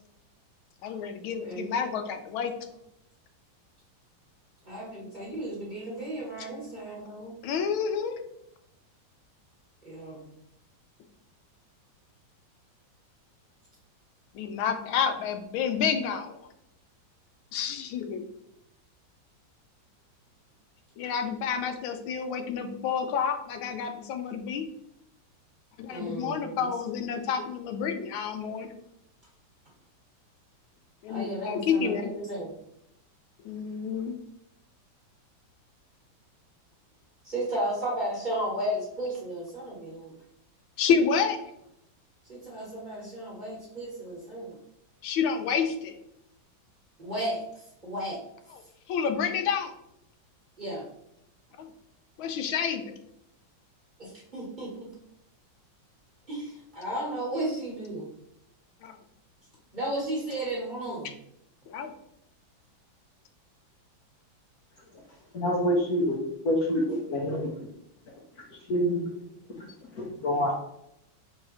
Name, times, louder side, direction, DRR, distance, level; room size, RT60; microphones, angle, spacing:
voice 1, 0.8-2.5 7.4-8.2 14.3-16.4 17.5-18.2 21.0-24.7 25.8-28.7 31.0-32.1 33.4-34.1 40.8-41.4 45.0-45.9 48.9-49.7 51.6-51.7 52.2-52.9 58.8-59.0 61.7-61.9, left 6 dB, 85° left, 7 dB, 1.4 m, -29 dB
voice 2, 1.4-1.8 4.6-7.3 9.8-10.3 25.9-26.7 31.1-32.6 37.2-40.1 42.2-44.6 47.0-48.2 50.6-50.9 54.0-54.9 56.3-58.1 59.7-61.2 65.1-65.2, right 1 dB, 30° right, -5 dB, 1.2 m, -34 dB
voice 3, 65.3-66.2 66.4-67.7 68.7-69.1 70.0-70.5, equal, 65° left, -1 dB, 1.0 m, -26 dB
4.7 x 3.6 x 3.0 m, 0.78 s
omnidirectional pair, 2.1 m